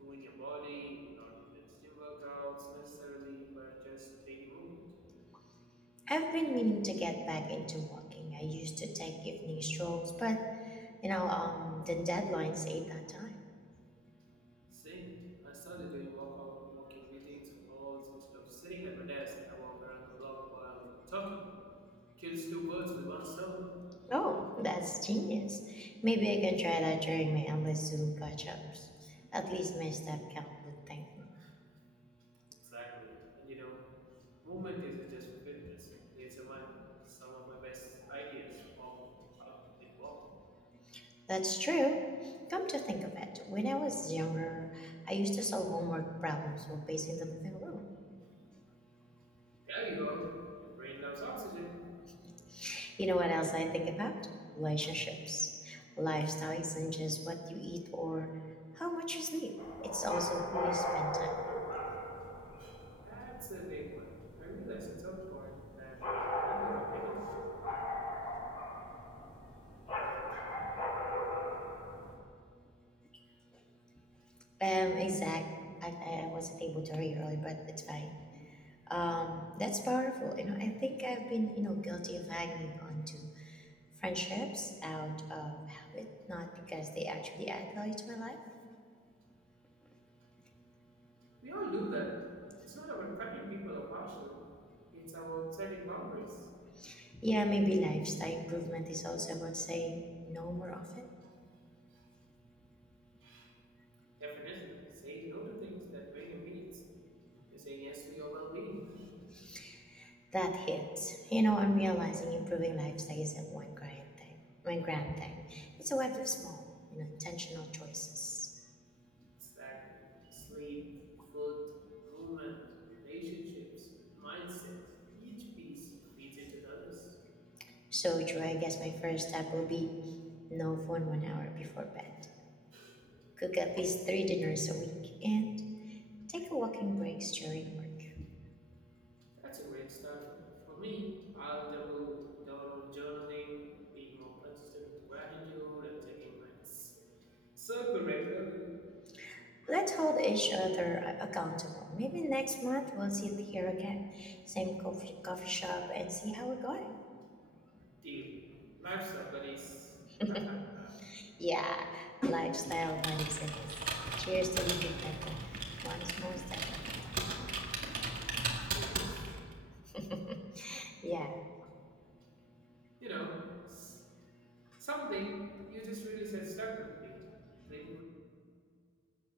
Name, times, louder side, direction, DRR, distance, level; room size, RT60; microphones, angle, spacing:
voice 1, 0.0-4.8 14.3-14.4 14.7-15.1 15.4-21.4 22.2-23.7 31.3-31.5 32.7-33.8 34.4-36.7 37.0-39.0 39.3-40.2 49.7-50.3 50.6-51.8 52.4-52.5 62.6-66.0 66.4-67.4 91.4-92.2 92.6-94.4 94.9-96.5 101.2-101.3 101.9-102.0 103.2-103.5 104.2-106.8 107.3-109.3 119.4-120.9 121.3-121.7 122.0-124.8 125.1-127.2 132.7-133.0 139.4-140.4 140.7-147.0 147.6-148.6 149.4-149.5 150.2-150.3 154.3-154.4 155.4-155.5 157.4-157.5 157.8-161.3 168.6-169.7 173.0-174.0 174.8-178.0, right 1 dB, 75° right, -1 dB, 3.3 m, -44 dB
voice 2, 6.1-10.4 11.0-13.3 24.1-28.6 29.3-30.5 30.9-31.0 41.3-42.0 42.5-44.7 45.1-47.8 52.6-54.1 54.6-58.3 58.8-59.5 59.9-61.3 74.6-75.4 75.8-77.6 77.9-78.1 78.9-83.3 84.0-88.4 96.8-96.9 97.2-101.0 109.5-109.7 110.3-114.0 114.6-116.6 116.9-118.3 127.9-129.9 130.5-131.9 133.4-134.9 135.2-135.5 136.5-137.7 149.2-149.4 149.7-154.9 155.2-156.9 160.2-160.4 161.1-163.7 164.2-165.4 165.8-166.6 169.9-171.3, equal, 5° left, 1 dB, 1.6 m, -36 dB
sound 1, 59.6-72.2, left 1 dB, 30° left, 4.6 m, -39 dB
Computer keyboard, 162.6-169.5, right 3 dB, 45° right, 2.0 m, -38 dB
20.0 x 8.2 x 7.7 m, 2.1 s
head